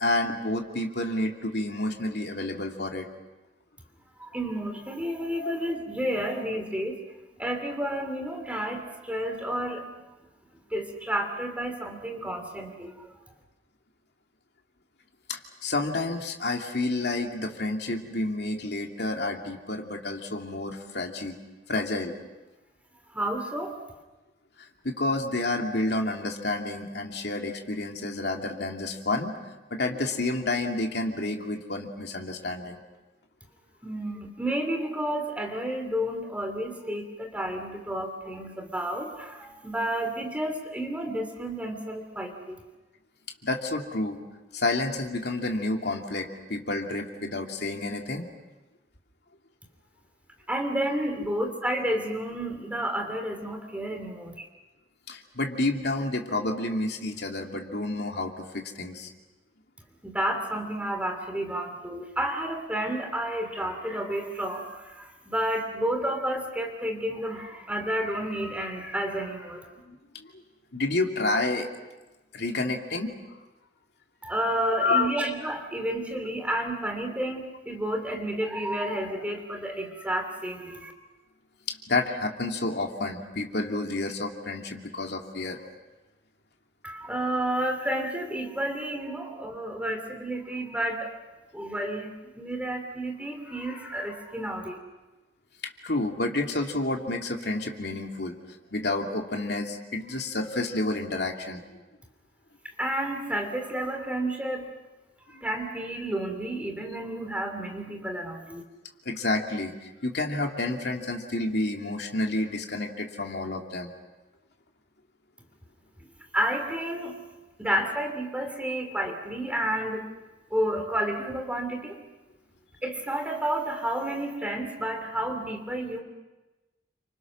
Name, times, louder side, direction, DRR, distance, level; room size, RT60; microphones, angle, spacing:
voice 1, 0.0-3.1 5.4-5.5 15.3-21.4 21.7-22.2 24.6-29.3 29.7-32.8 43.4-44.2 44.5-48.3 55.1-59.1 69.8-70.3 70.7-71.7 72.3-73.1 74.8-75.1 81.7-85.6 95.8-98.4 98.7-101.6 109.0-113.9, left 2 dB, 65° left, 2 dB, 2.8 m, -29 dB
voice 2, 4.2-7.0 7.4-9.8 10.7-13.1 23.1-23.7 33.8-42.6 50.5-54.5 60.0-69.7 74.2-80.9 86.8-91.1 91.5-94.8 102.8-104.7 105.3-108.6 116.0-116.1 116.3-117.1 117.6-120.1 120.5-122.0 122.8-126.0, right 1 dB, 10° right, 3 dB, 2.8 m, -31 dB
29.5 x 26.5 x 6.3 m, 1.1 s
head